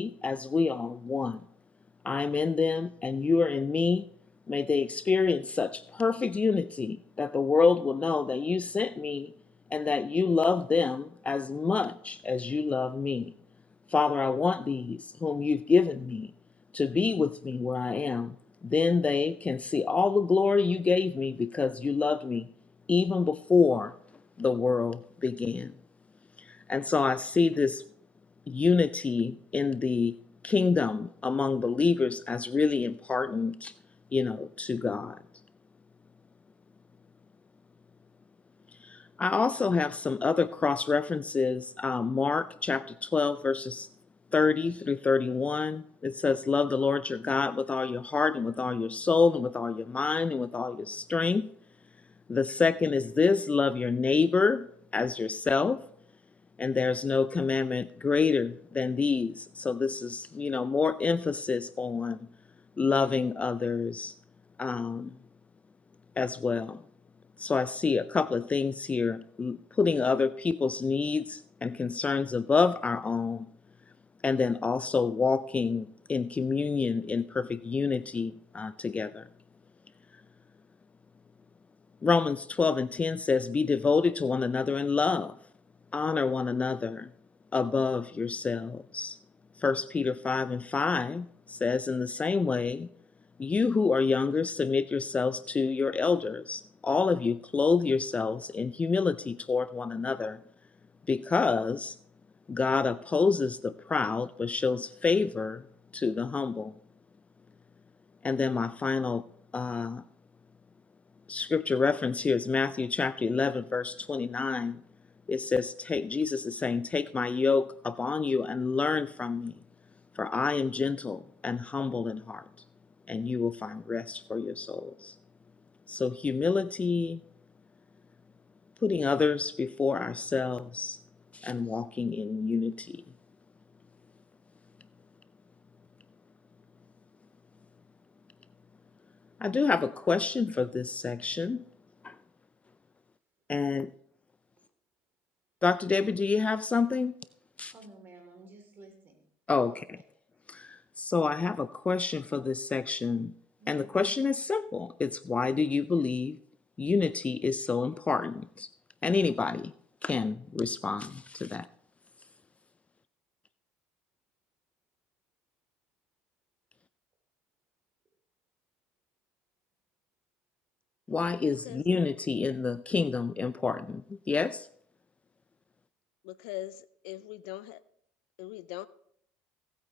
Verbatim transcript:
as we are one. I am in them and you are in me. May they experience such perfect unity that the world will know that you sent me and that you love them as much as you love me. Father, I want these whom you've given me to be with me where I am. Then they can see all the glory you gave me because you loved me even before the world began. And so I see this unity in the kingdom among believers as really important, you know, to God. I also have some other cross references. Uh, Mark chapter twelve, verses thirty through thirty-one. It says, love the Lord your God with all your heart and with all your soul and with all your mind and with all your strength. The second is this, love your neighbor as yourself. And there's no commandment greater than these. So this is, you know, more emphasis on loving others um, as well. So I see a couple of things here, putting other people's needs and concerns above our own, and then also walking in communion, in perfect unity uh, together. Romans twelve and ten says, be devoted to one another in love. Honor one another above yourselves. First Peter five and five says, in the same way, you who are younger, submit yourselves to your elders. All of you clothe yourselves in humility toward one another, because God opposes the proud, but shows favor to the humble. And then my final uh, scripture reference here is Matthew chapter eleven, verse twenty-nine. It says, "Take." Jesus is saying, take my yoke upon you and learn from me, for I am gentle and humble in heart, and you will find rest for your souls. So humility, putting others before ourselves, and walking in unity. I do have a question for this section. And Doctor Debbie, do you have something? Oh, no, ma'am. I'm just listening. Okay. So I have a question for this section. And the question is simple. It's, why do you believe unity is so important? And anybody can respond to that. Why is because, unity in the kingdom important? Yes? Because if we don't have, if we don't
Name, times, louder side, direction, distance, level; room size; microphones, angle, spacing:
voice 1, 0.0-1.4 2.0-4.1 4.5-9.3 9.7-13.3 13.9-16.3 16.7-18.4 18.6-22.5 22.9-23.9 24.4-25.7 26.4-27.8 28.5-30.1 30.4-33.7 34.1-35.2 38.8-43.9 44.3-51.5 52.3-54.7 54.9-55.8 56.6-62.3 62.8-64.1 64.6-65.2 66.2-66.8 67.4-73.5 74.2-79.3 82.0-85.4 85.9-87.1 87.5-89.2 89.6-92.9 93.4-100.4 101.1-102.0 102.5-105.6 105.9-106.7 108.2-109.2 109.5-110.0 111.3-114.8 115.3-119.5 120.2-122.4 123.1-125.1 125.9-127.2 128.8-131.0 131.3-133.0 139.4-141.6 142.0-142.1 143.5-143.9 145.6-147.1 147.6-147.7 149.5-149.7 150.5-153.3 153.7-156.4 156.8-158.7 159.0-159.7 160.0-161.7 171.1-174.0 174.3-174.7, left 4 dB, 25° left, 0.4 m, -28 dB
voice 2, 147.7-149.2 149.6-149.8 153.6-154.0, right 2 dB, 40° right, 3.5 m, -52 dB
voice 3, 176.2-177.8 178.4-178.9, left 16 dB, 80° left, 0.5 m, -40 dB
17.5 x 8.8 x 3.2 m
supercardioid pair, 85°, 6 cm